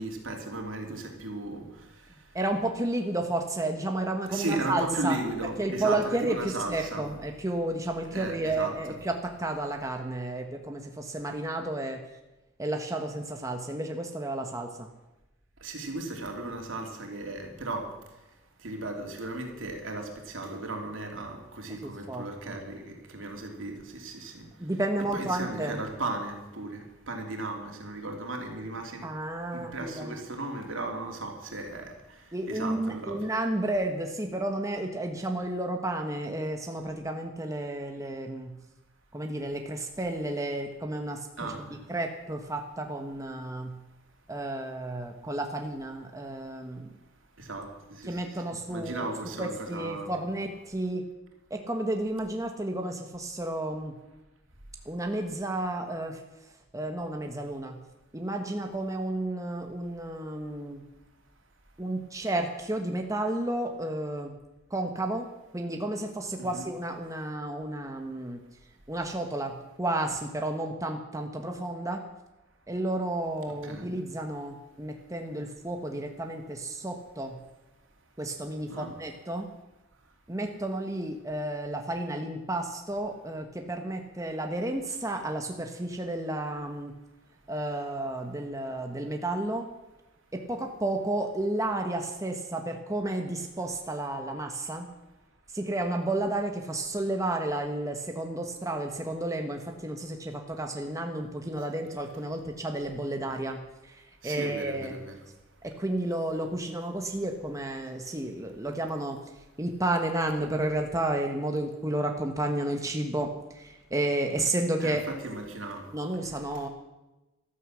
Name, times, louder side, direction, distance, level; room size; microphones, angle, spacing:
voice 1, 0.0-1.6 4.3-7.1 8.1-9.0 15.6-17.9 18.6-24.5 25.1-29.1 29.5-32.0 32.5-33.3 41.4-41.8 47.4-50.1 66.4-66.7 73.5-74.0 78.7-79.0 104.2-105.2 114.8-115.9, right 2 dB, 70° right, 3.0 m, -36 dB
voice 2, 2.3-5.2 5.6-12.0 12.6-14.9 21.8-22.5 24.6-25.8 29.0-30.2 32.3-38.6 39.1-43.8 44.3-46.9 48.1-49.1 49.4-51.0 51.5-53.9 54.8-56.2 56.7-57.8 58.1-60.8 61.8-64.3 64.7-65.3 65.5-68.4 68.9-72.0 72.7-77.4 78.2-79.5 80.3-86.9 87.5-89.7 90.3-94.9 95.5-105.0 105.6-109.2 109.6-115.0 115.9-116.7, right 1 dB, 15° right, 1.3 m, -32 dB
14.5 x 13.0 x 6.4 m
head